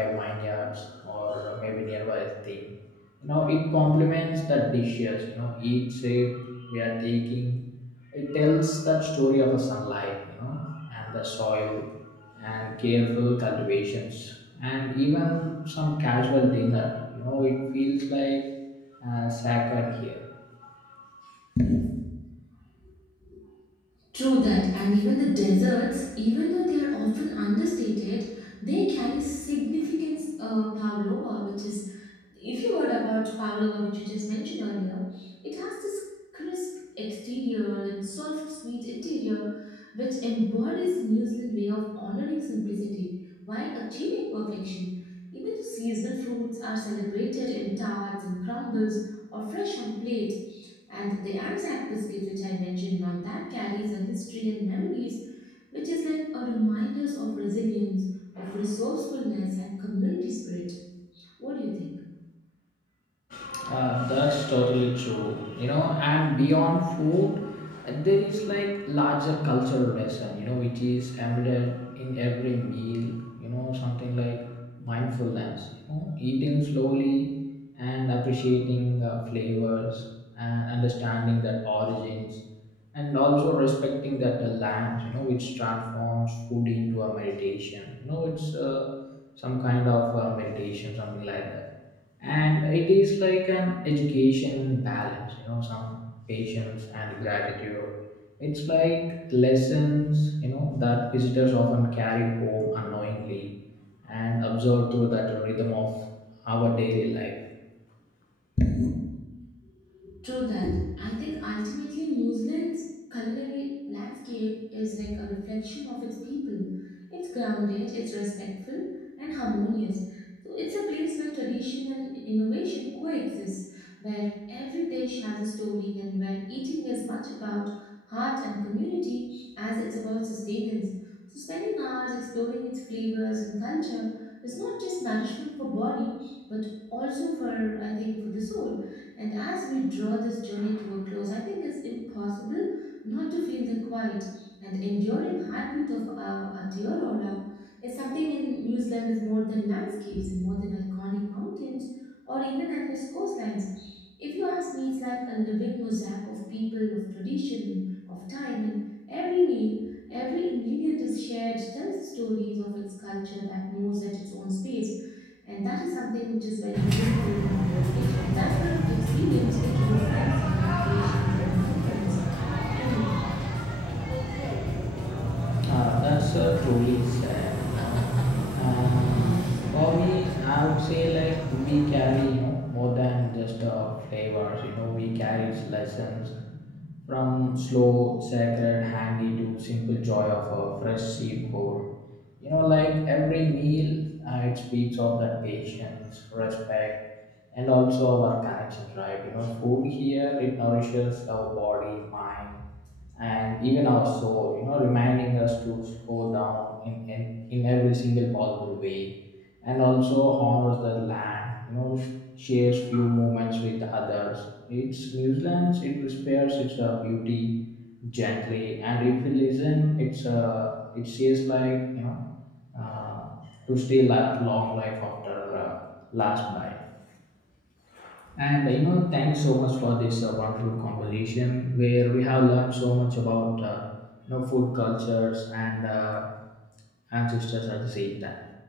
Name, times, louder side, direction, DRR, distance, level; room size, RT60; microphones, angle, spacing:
voice 1, 0.0-2.7 3.2-7.6 8.1-18.4 19.0-21.3 21.6-21.9 63.3-77.4 77.8-80.1 80.4-82.4 82.9-88.9 89.4-91.7 92.2-96.0 96.3-98.0 98.4-103.5 104.0-106.0 106.4-107.4 108.6-108.9 175.2-191.8 192.4-197.0 197.5-202.6 203.2-209.1 209.6-212.1 212.4-217.5 218.0-222.2 222.7-223.3 223.7-225.8 226.1-226.8 227.9-233.9 234.3-236.3 237.1-238.4, left 1 dB, 45° left, 3 dB, 0.4 m, -26 dB
voice 2, 24.1-36.0 36.3-36.7 37.0-43.1 43.5-45.0 45.3-49.0 49.3-55.1 55.7-58.1 58.3-60.7 61.1-61.9 109.9-112.8 113.1-116.7 117.1-118.9 119.2-127.7 128.1-130.9 131.3-134.1 134.4-136.6 136.9-147.4 147.8-151.8 152.3-158.8 159.1-159.8 160.1-165.2 165.4-173.3 228.9-229.0, left 1 dB, 25° left, -8 dB, 1.3 m, -30 dB
sound 1, 166.7-182.2, equal, 5° right, 0.5 m, -27 dB
4.2 x 2.8 x 2.8 m, 1.1 s
head